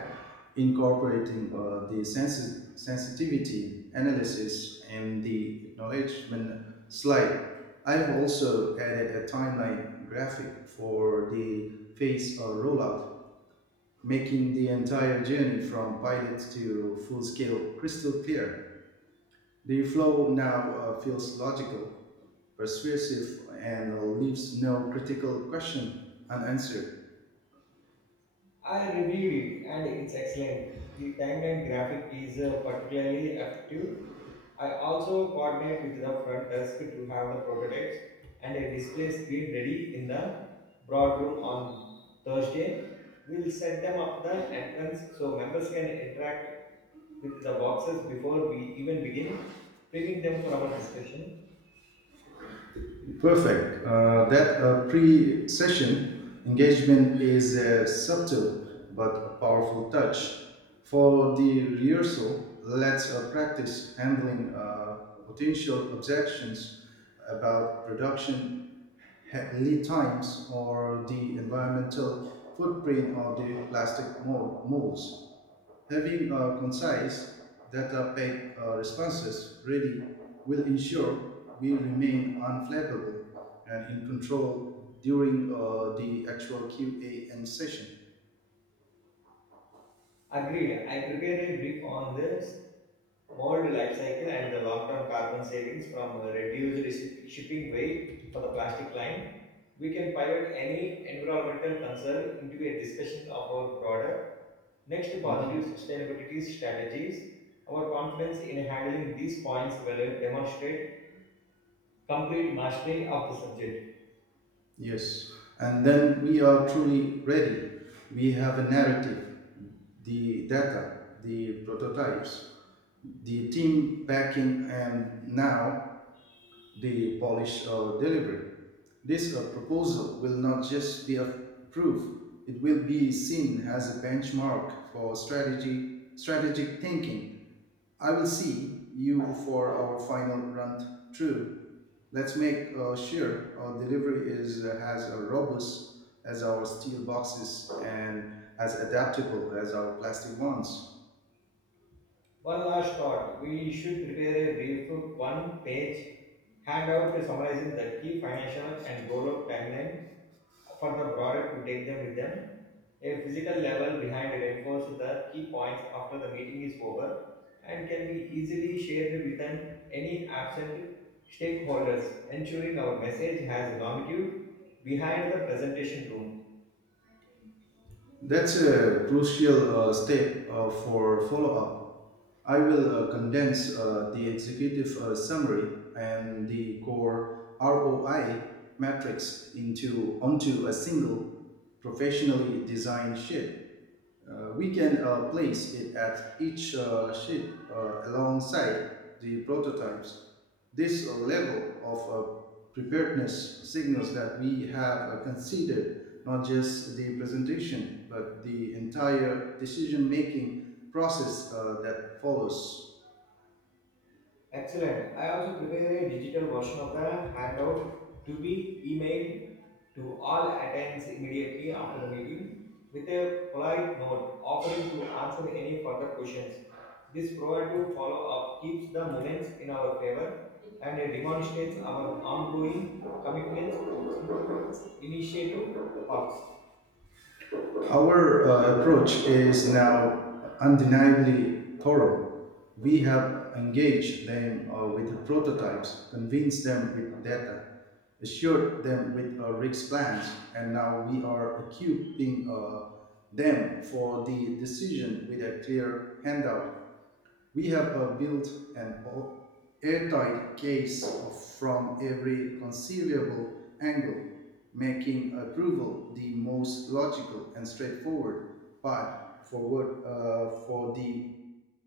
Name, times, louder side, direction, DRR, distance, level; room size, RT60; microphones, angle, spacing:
voice 1, 0.0-6.6 6.9-7.4 7.8-11.7 12.0-13.1 14.0-18.6 19.6-21.9 22.6-25.9 26.3-26.9 34.1-34.4 38.9-39.0 44.5-44.6 47.1-47.3 49.2-49.5 50.7-50.8 52.3-60.4 60.9-66.7 67.2-68.5 69.0-75.4 75.9-77.3 77.6-81.2 81.5-87.9 89.5-89.8 93.3-93.4 94.2-94.5 95.1-95.2 105.2-105.5 114.8-119.3 119.6-119.7 120.0-122.4 123.0-125.9 126.8-128.5 129.0-131.4 131.7-132.1 132.5-135.9 136.2-137.3 138.0-141.5 142.1-145.8 146.2-148.3 148.6-150.8 177.4-177.5 178.1-181.8 182.4-187.3 187.6-188.4 188.8-191.3 191.8-193.5 194.3-198.9 199.2-200.1 200.7-202.4 202.8-206.0 206.2-212.8 221.8-222.0 224.6-224.8 226.7-227.0 230.6-230.8 231.7-235.0 235.3-236.2 237.2-242.3 242.8-247.6 248.2-252.9 253.3-256.7 257.5-259.4 259.8-263.5 263.8-264.3 264.7-268.4 268.8-271.3, right 1 dB, 50° right, 1 dB, 0.4 m, -29 dB
voice 2, 28.6-34.0 34.6-37.9 38.4-40.3 40.9-41.8 42.2-42.8 43.2-44.9 45.2-46.5 47.2-49.3 49.9-51.3 90.3-92.5 93.3-98.0 98.3-99.3 99.8-104.2 104.9-107.2 107.7-110.8 112.1-113.8 126.3-126.7 152.4-156.0 156.6-159.9 160.7-162.5 163.0-167.1 167.6-169.6 169.9-170.9 171.4-174.3 174.8-176.3 214.5-217.9 218.3-219.4 219.9-222.6 222.9-226.5 227.1-230.3 230.8-232.8 233.2-234.6 235.0-235.7 236.1-236.2, left 1 dB, 35° left, -4 dB, 0.6 m, -32 dB
2.4 x 2.1 x 2.6 m, 1.1 s
head